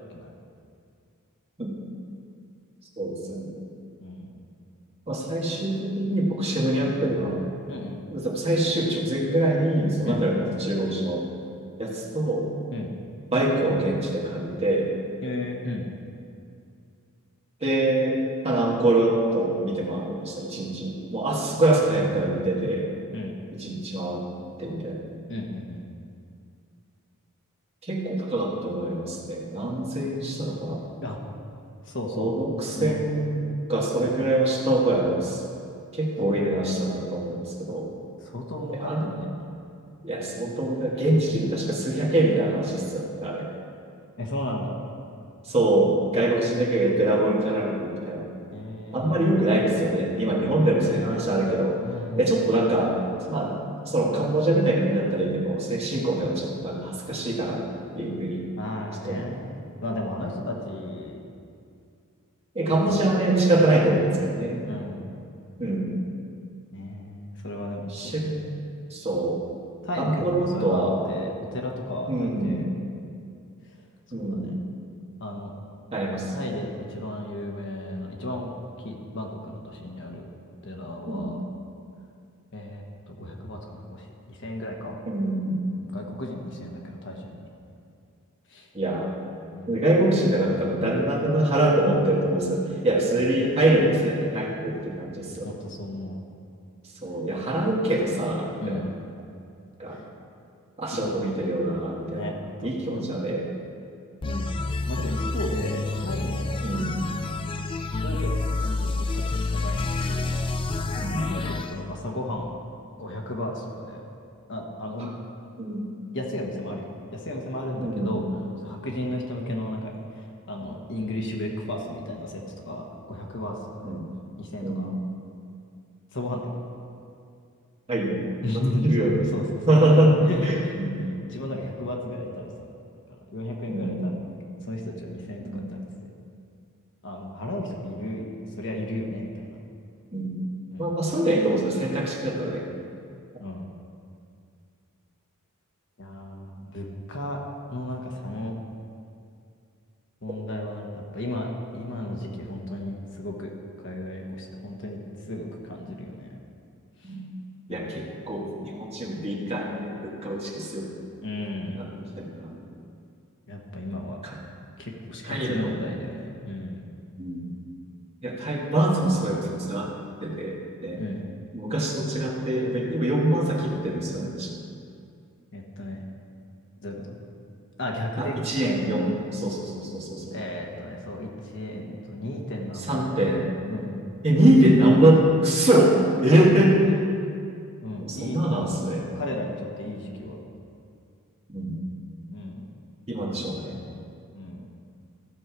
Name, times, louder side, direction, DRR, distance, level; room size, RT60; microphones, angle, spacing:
voice 1, 3.0-3.5 5.1-7.4 8.1-11.2 11.8-12.5 13.3-14.9 17.6-18.2 18.4-22.9 23.5-24.2 24.6-25.0 27.8-30.8 32.2-33.4 33.7-35.4 35.9-37.9 38.7-39.1 40.0-43.5 45.5-48.3 48.9-51.8 52.2-52.9 53.3-53.5 53.9-57.6 57.9-58.4 59.0-59.2 62.5-64.6 65.6-66.0 67.9-68.3 68.9-69.4 70.0-71.0 72.1-72.6 74.1-74.5 75.9-76.3 81.1-81.3 85.1-85.6 88.7-89.1 89.7-95.5 97.0-98.8 99.8-100.0 100.8-102.3 102.6-103.4 106.6-106.9 111.0-111.2 115.6-115.8 117.8-118.2 123.8-124.0 124.6-124.9 127.9-128.2 128.5-129.3 129.7-130.3 130.8-130.9 133.7-134.1 135.4-135.6 140.1-140.4 140.8-142.7 157.0-157.2 157.7-161.0 161.8-161.9 162.2-162.6 165.2-165.7 167.2-167.5 168.2-169.9 170.2-171.0 171.5-174.5 178.2-180.3 182.9-183.4 184.2-185.9 186.2-187.0 188.0-189.0 191.5-191.8 193.1-193.8, right 1 dB, 30° right, -2 dB, 1.4 m, -24 dB
voice 2, 4.0-4.4 7.7-8.0 10.0-10.2 12.7-12.9 15.2-15.9 23.1-23.4 25.3-25.8 31.0-31.2 31.8-32.4 32.7-33.0 34.0-34.3 38.2-39.3 41.1-41.3 44.2-44.8 48.5-49.2 50.6-51.3 51.8-52.3 58.6-59.5 59.8-61.2 62.7-62.8 63.8-64.0 64.6-65.1 66.7-68.1 69.8-72.7 73.6-73.8 74.2-74.6 75.2-75.5 76.3-78.5 78.8-80.3 80.6-81.4 82.5-85.0 85.7-87.5 88.5-88.7 89.5-89.8 93.0-93.2 95.3-96.2 98.6-99.0 99.9-100.0 101.0-101.2 102.1-103.0 104.2-104.6 104.9-106.6 108.0-108.3 108.6-110.3 111.2-112.5 113.0-114.0 114.5-115.1 116.1-118.2 118.6-123.9 124.4-124.9 126.1-126.5 128.4-129.6 130.3-132.7 133.1-134.1 134.6-136.1 137.0-139.6 140.7-141.0 143.4-143.7 146.0-147.4 147.7-148.5 150.2-153.5 153.8-155.0 155.3-156.3 157.0-157.2 157.7-158.1 161.2-161.9 163.5-164.2 164.8-166.9 171.0-171.2 175.5-176.0 176.8-177.2 177.8-178.4 178.9-179.0 180.3-183.0 183.7-184.4 187.8-188.4 189.1-190.4 192.3-192.7 194.3-194.7, left 1 dB, 55° left, 0 dB, 1.3 m, -34 dB
sound 1, 104.2-111.8, left 3 dB, 25° left, 0.3 m, -28 dB
15.0 x 6.5 x 4.6 m, 2.4 s
head